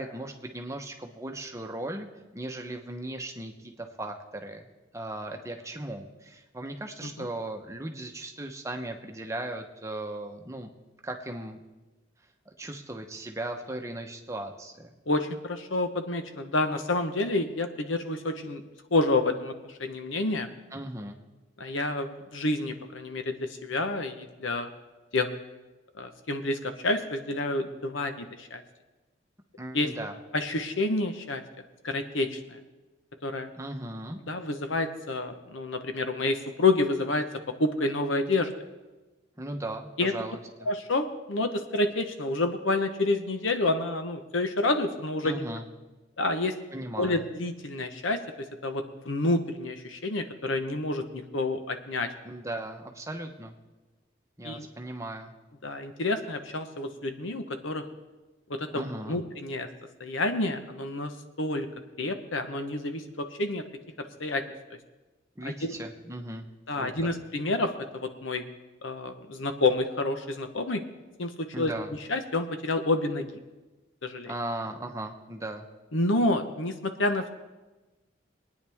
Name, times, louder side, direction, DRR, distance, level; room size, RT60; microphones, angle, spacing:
voice 1, 0.0-2.1 2.3-4.7 4.9-10.7 11.0-11.6 12.6-14.9 20.7-21.2 29.6-30.1 33.5-34.2 39.4-40.7 45.2-45.6 46.7-47.2 52.2-53.5 54.4-55.3 58.7-59.2 65.4-66.5 66.8-67.1 71.5-71.9 74.3-75.6, right 1 dB, 15° right, 3 dB, 1.0 m, -37 dB
voice 2, 15.1-18.6 18.9-20.5 21.6-24.7 25.1-25.3 26.0-28.6 29.7-29.9 30.3-31.4 31.8-32.6 33.2-33.5 34.3-38.5 40.0-40.1 40.7-45.4 46.2-46.5 47.0-48.2 48.6-52.1 54.4-54.6 55.6-57.8 58.6-59.7 60.0-61.7 62.0-63.6 64.2-64.4 65.4-65.7 66.7-68.4 68.8-70.8 71.2-71.7 72.1-73.4 74.0-74.3 75.9-77.3, left 2 dB, 85° left, 7 dB, 1.1 m, -29 dB
22.5 x 9.5 x 3.6 m, 1.1 s
head